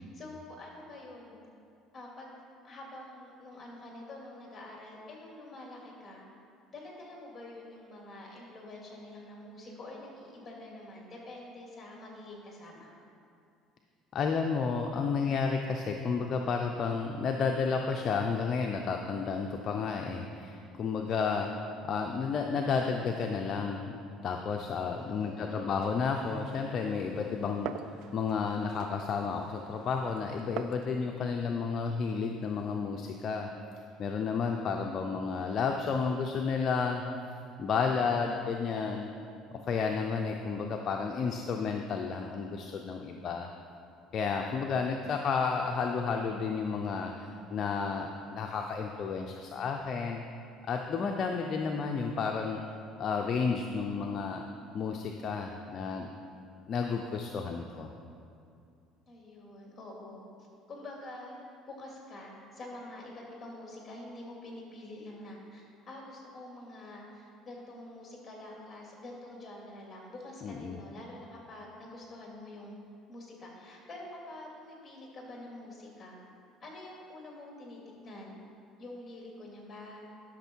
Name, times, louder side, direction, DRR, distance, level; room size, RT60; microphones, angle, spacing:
voice 1, 0.0-1.3 1.9-2.4 2.6-6.2 6.7-12.9 25.0-25.8 59.1-60.2 60.7-72.7 73.1-76.2 76.6-78.4 78.8-80.0, left 1 dB, 25° left, -2 dB, 2.5 m, -46 dB
voice 2, 14.1-21.5 21.9-33.5 34.0-37.0 37.6-39.1 39.5-43.5 44.1-50.2 50.7-52.6 53.0-54.4 54.7-56.1 56.7-57.9 70.4-70.8, left 5 dB, 45° left, 2 dB, 0.5 m, -31 dB
Glass, 25.7-30.9, right 9 dB, 65° right, 0.4 m, -45 dB
12.0 x 6.3 x 4.5 m, 2.5 s
cardioid pair, 120°, 0 cm